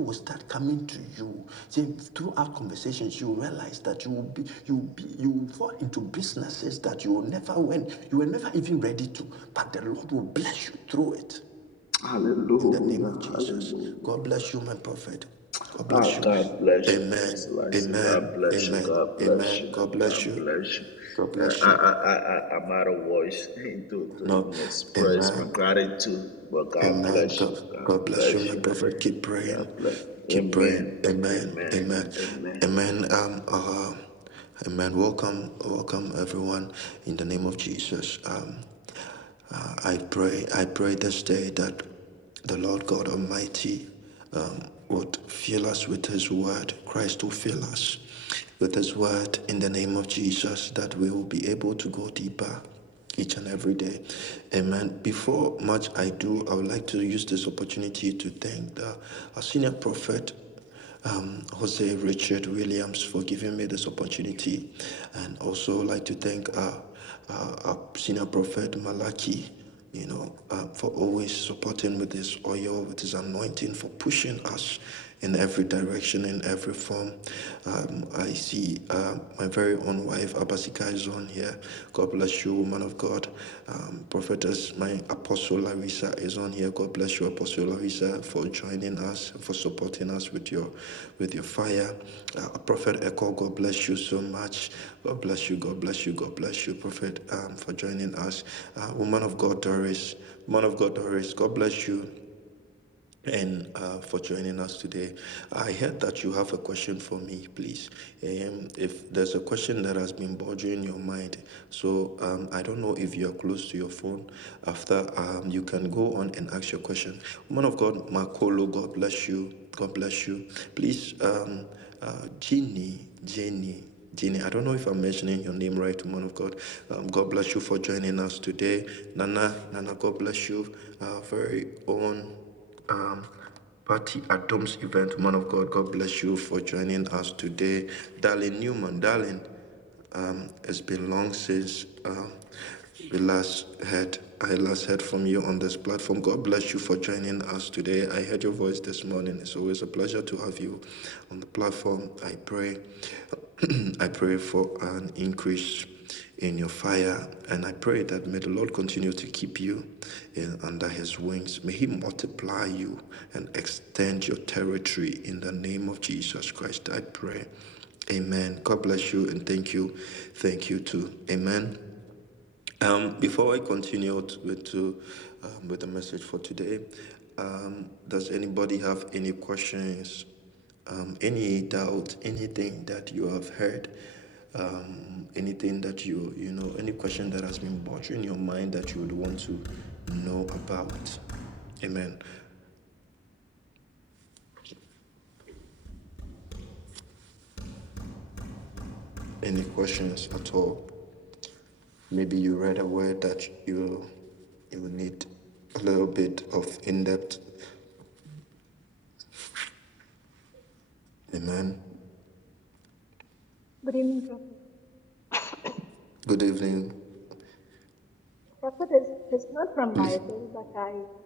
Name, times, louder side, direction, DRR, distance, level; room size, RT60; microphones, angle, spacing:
voice 1, 0.0-11.4 12.6-13.7 14.0-15.2 15.7-16.3 16.9-20.4 21.2-21.8 24.1-25.5 26.8-27.5 27.8-30.0 30.3-41.7 42.4-43.9 44.3-52.7 53.1-60.3 60.7-69.5 69.9-102.1 103.2-123.8 124.1-132.3 132.9-133.5 133.9-139.4 140.1-153.3 153.6-171.8 172.8-180.2 180.9-191.2 191.8-192.4 194.6-194.8 199.4-200.8 201.4-201.5 202.1-204.1 204.7-205.2 205.7-207.2 207.6-207.8 208.3-208.4 209.3-209.7 211.3-211.8 216.2-216.9 219.9-220.2, right 5 dB, 85° right, 12 dB, 0.4 m, -29 dB
voice 2, 12.0-14.0 15.5-16.9 17.5-19.7 20.0-27.4 27.7-28.6 29.5-30.0 30.3-30.8 31.3-31.8 32.2-32.6, left 3 dB, 55° left, 11 dB, 0.7 m, -26 dB
Hammer, 186.6-186.8 187.1-187.7 188.8-191.7 195.5-197.0 197.6-200.7 201.1-201.2, right 1 dB, 85° left, 5.4 m, -40 dB
voice 3, 213.8-214.4 215.3-215.7 218.6-219.1 219.3-221.1, left 1 dB, 15° left, 12 dB, 0.5 m, -29 dB
17.0 x 8.2 x 9.3 m, 2.1 s
head